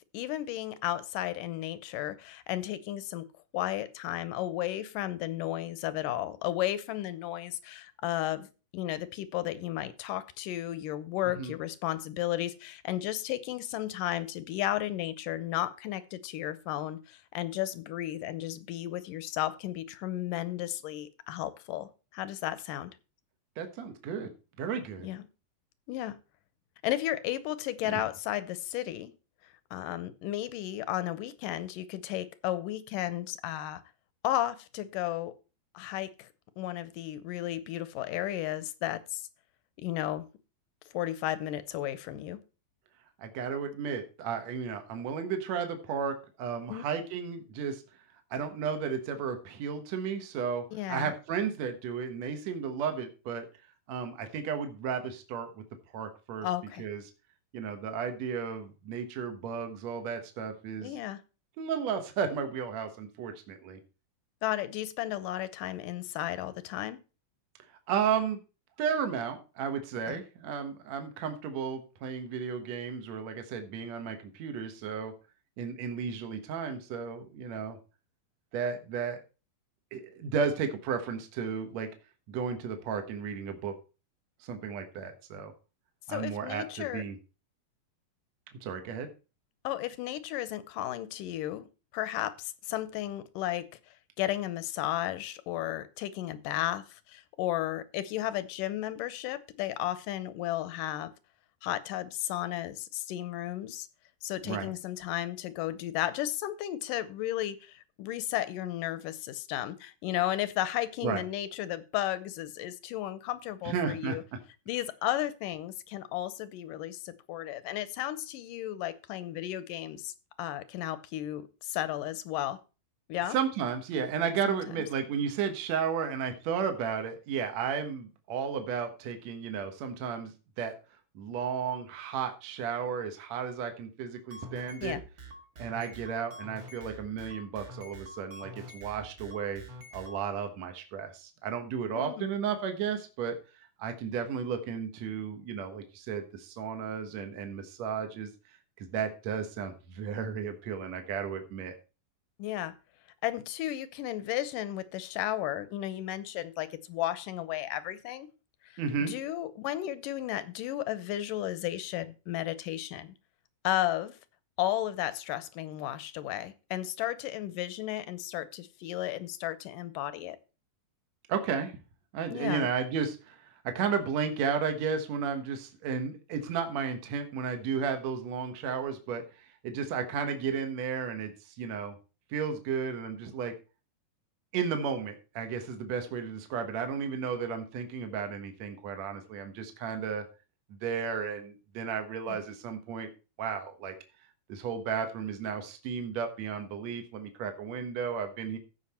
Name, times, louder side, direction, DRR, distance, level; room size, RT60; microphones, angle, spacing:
voice 1, 0.1-3.2 3.5-22.9 25.0-25.3 25.9-26.2 26.8-29.1 29.7-33.8 34.2-35.3 35.7-36.3 36.6-39.2 39.8-40.3 40.9-42.4 46.7-46.8 50.7-51.1 56.4-56.9 60.8-61.2 64.4-67.0 70.1-70.2 86.1-87.0 89.6-91.7 91.9-93.7 94.2-101.1 101.6-103.9 104.2-114.2 114.7-122.6 123.1-123.4 124.5-124.6 134.8-135.0 141.9-142.3 152.4-152.7 153.2-158.3 158.6-163.1 163.6-164.2 164.6-170.4 172.3-172.7 192.3-192.4, left 14 dB, 75° left, 14 dB, 2.2 m, -34 dB
voice 2, 23.6-24.3 24.6-25.1 27.8-28.0 43.2-47.8 48.3-53.5 53.9-55.6 55.9-56.5 56.8-57.0 57.5-60.9 61.6-63.8 67.9-68.4 68.8-75.1 75.6-77.8 78.5-79.2 79.9-81.9 82.3-83.7 84.4-85.5 86.1-87.2 88.6-89.1 104.4-104.7 111.0-111.2 113.6-114.4 123.3-130.8 131.2-135.0 135.6-139.6 139.9-148.3 148.8-151.7 158.8-159.1 171.3-171.7 172.1-173.4 173.6-181.9 182.3-183.5 184.5-190.2 190.7-193.1 193.4-193.9 194.5-198.6, right 6 dB, 60° right, 6 dB, 2.3 m, -33 dB
sound 1, 134.2-140.2, equal, 40° right, 2.1 m, -46 dB
15.5 x 5.7 x 4.3 m, 0.32 s
omnidirectional pair, 4.1 m